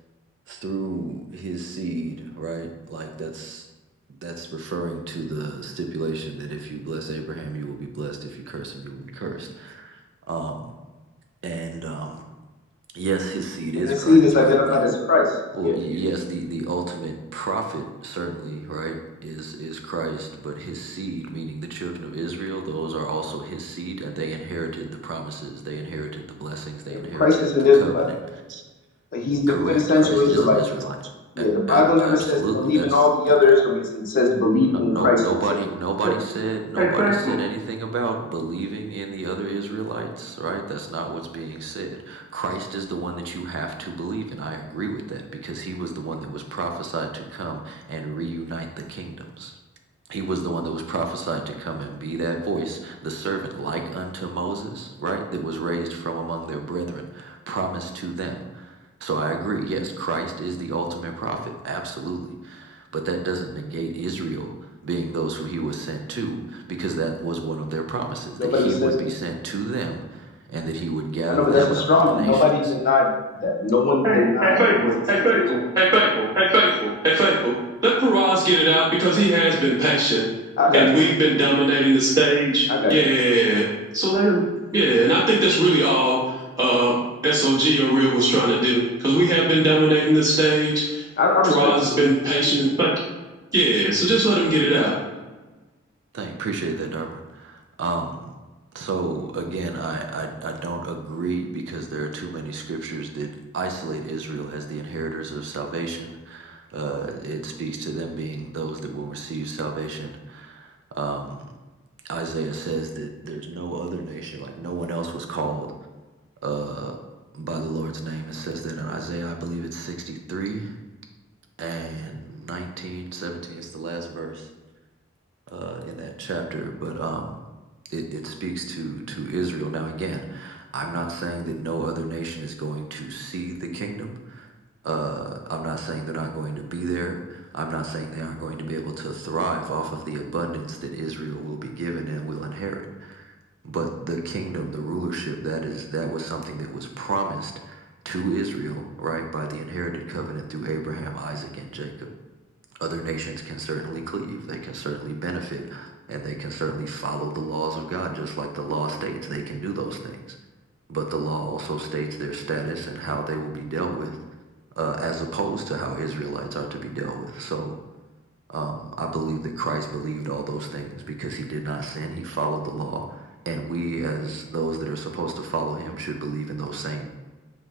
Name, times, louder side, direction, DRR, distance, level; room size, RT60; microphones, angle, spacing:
voice 1, 0.5-3.7 4.2-10.0 10.3-10.7 11.4-12.3 12.9-14.8 15.5-28.6 29.5-31.1 31.4-33.5 34.6-49.6 50.1-72.7 96.1-98.3 98.7-111.5 112.0-115.7 116.4-117.0 117.3-120.8 121.6-124.5 125.5-127.4 127.9-134.5 134.8-143.4 143.6-152.1 152.8-160.4 160.9-164.2 164.8-167.8 168.5-177.1, right 3 dB, 65° right, 4 dB, 0.4 m, -30 dB
voice 2, 13.9-15.3 15.6-15.8 26.9-28.1 29.1-30.6 31.4-35.2 68.4-68.9 71.3-73.1 73.4-74.9 75.3-75.5 80.6-80.9 82.7-82.9 91.2-92.0 92.5-92.6, left 3 dB, 45° left, 2 dB, 0.5 m, -19 dB
voice 3, 36.8-37.3 74.0-77.5 77.8-80.2 80.7-83.6 83.9-84.4 84.7-91.0 91.4-92.9 93.5-94.9, right 1 dB, 20° right, -8 dB, 1.4 m, -19 dB
5.7 x 2.7 x 2.3 m, 1.2 s
head